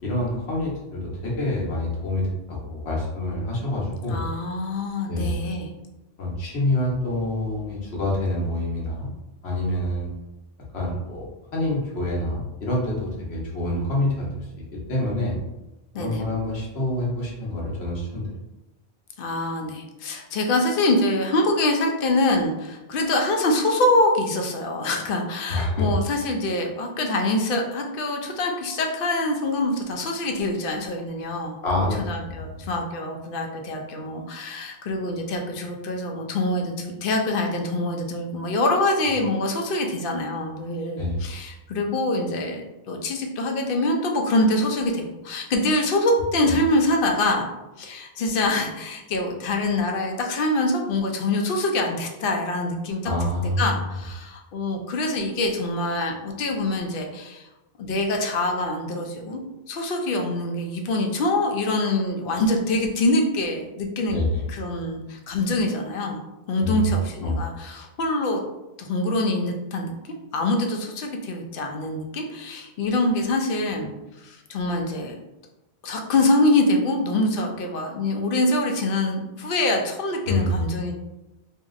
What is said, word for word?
이런 커뮤니티들도 되게 많이 도움이 됐다고 말씀을 하셔 가지고 아 네. 네. 그런 취미 활동이 주가 되는 모임이나 아니면은 약간 뭐 한인 교회나 이런 데도 되게 좋은 커뮤니티가 될 수 있기 때문에 그런 네네. 걸 한번 시도해 보시는 거를 저는 추천드립니다. 아 네. 제가 사실 인제 한국에 살 때는 그래도 항상 소속이 있었어요. 그러니까 뭐 사실 이제 학교 다니서 학교 초등학교 시작하는 순간부터 다 소속이 되어 있잖아요, 저희는요. 뭐 아 초등학교, 네네네. 중학교, 고등학교, 대학교 뭐 그리고 이제 대학교 졸업도 해서 뭐 동호회도 들 대학교 다닐 땐 동호회도 들고 뭐 여러 가지 뭔가 소속이 되잖아요, 늘. 네. 그리고 인제 또 취직도 하게 되면 또 뭐 그런 데 소속이 되고. 그 늘 소속된 삶을 사다가 진짜 이게 뭐 다른 나라에 딱 살면서 뭔가 '전혀 소속이 안 됐다.'라는 느낌이 딱 들 때가 아. 어 그래서 이게 정말 어떻게 보면 인제 내가 자아가 만들어지고 소속이 없는 게 '이번이죠?' 이런 완전 되게 뒤늦게 느끼는 네네. 그런 감정이잖아요. 음 공동체 없이 그쵸. 내가 홀로 덩그러니 있는 듯한 느낌? 아무 데도 소속이 되어 있지 않은 느낌? 이런 게 사실 정말 인제 다 큰 성인이 되고 너무 저렇게 막 이 오랜 세월이 지난 후에야 처음 느끼는 음. 감정이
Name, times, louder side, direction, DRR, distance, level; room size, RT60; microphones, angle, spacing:
voice 1, 0.0-4.2 5.1-5.4 6.2-9.1 9.4-10.1 10.7-11.2 11.5-14.2 14.9-15.4 16.0-18.2 25.5-26.0 31.6-32.4 41.0-41.2 46.4-46.5 53.0-53.7 64.1-64.3 66.6-66.9 67.2-67.3 80.3-80.6, left 1 dB, 80° left, -4 dB, 1.2 m, -26 dB
voice 2, 4.1-5.7 15.9-16.2 19.2-47.5 47.8-53.1 53.6-57.5 57.8-59.4 59.7-64.2 64.5-66.2 66.5-68.4 68.8-69.9 70.3-73.9 74.2-75.1 75.8-80.9, left 2 dB, 65° left, 2 dB, 0.7 m, -25 dB
2.9 x 2.6 x 2.4 m, 0.99 s
omnidirectional pair, 1.1 m